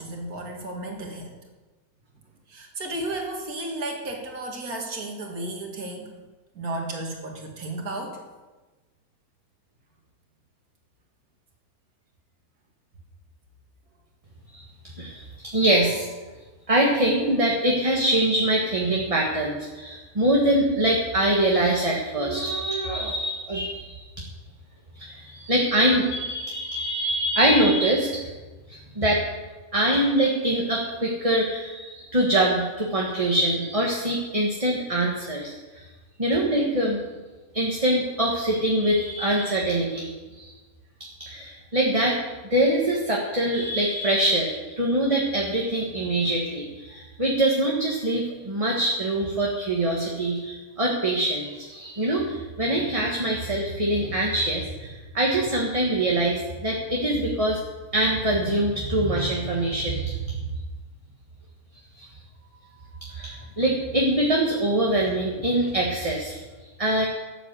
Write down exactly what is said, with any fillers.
is important for mental health. So do you ever feel like technology has changed the way you think, not just what you think about? Yes, I think that it has changed my thinking patterns more than like I realized at first. Like I I noticed that I'm like in a quicker to jump to conclusion or seek instant answers. You know, like um, instead of sitting with uncertainty, like that there is a subtle like pressure to know that everything immediately, which does not just leave much room for curiosity or patience. You know, when I catch myself feeling anxious, I just sometimes realize that it is because I am consumed too much information. Like it becomes overwhelming in excess. And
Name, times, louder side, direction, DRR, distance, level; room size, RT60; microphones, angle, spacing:
voice 1, 0.0-1.3 2.5-6.1 6.5-8.2, right 2 dB, 70° right, 1 dB, 2.6 m, -33 dB
voice 2, 15.0-16.1 16.7-24.0 25.0-28.3 28.7-29.2 29.7-35.9 36.2-37.0 37.5-40.1 40.4-40.5 41.2-42.2 42.5-57.6 57.9-60.2 62.0-62.1 63.1-66.4 66.8-67.1, right 1 dB, 20° right, -2 dB, 1.6 m, -24 dB
13.0 x 8.1 x 7.7 m, 1.2 s
omnidirectional pair, 1.6 m